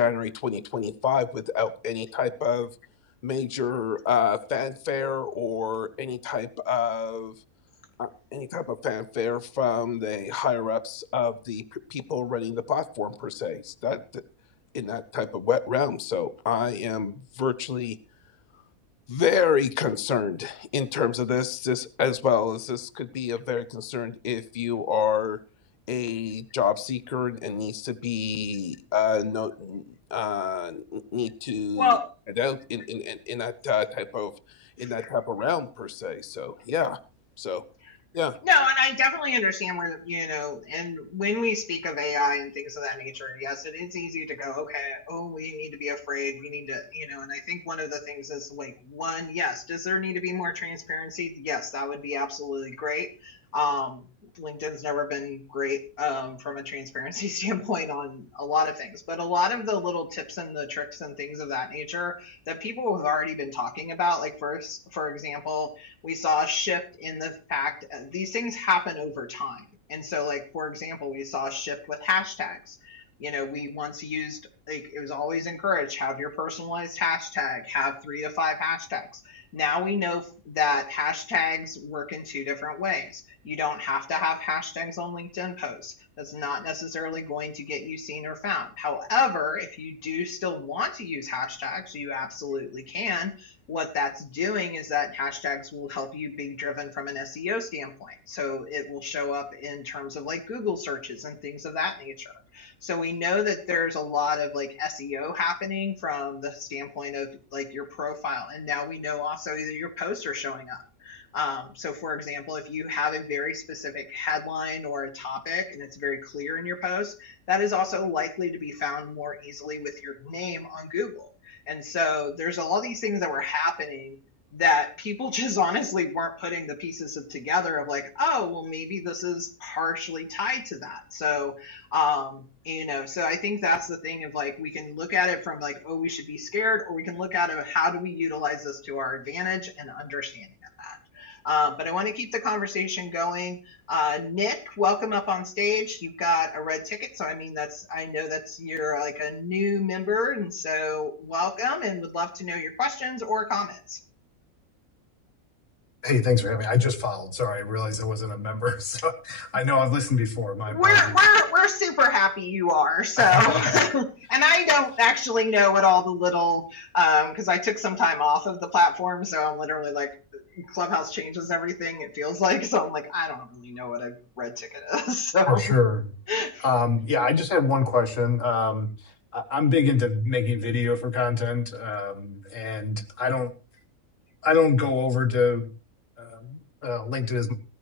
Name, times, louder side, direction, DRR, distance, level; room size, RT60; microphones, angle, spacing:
voice 1, 0.0-2.7 3.2-7.3 8.0-14.2 14.7-18.0 19.1-25.4 25.9-29.8 30.1-32.0 32.4-34.3 34.6-37.0 37.4-37.6 38.1-38.4, left 8 dB, 45° left, 15 dB, 0.7 m, -27 dB
voice 2, 31.8-32.1 34.8-34.9 38.4-54.0 54.4-74.4 74.7-110.8 111.0-124.2 124.5-140.5 140.8-154.0 160.6-170.4 170.7-175.6 176.3-176.7, left 5 dB, 85° left, 9 dB, 2.1 m, -28 dB
voice 3, 156.0-161.0 163.2-163.8 175.5-176.1 176.6-178.9 179.3-183.5 184.4-185.7 186.2-187.5, left 5 dB, 60° left, 8 dB, 1.8 m, -24 dB
16.5 x 14.0 x 3.1 m, 0.33 s
omnidirectional pair, 1.5 m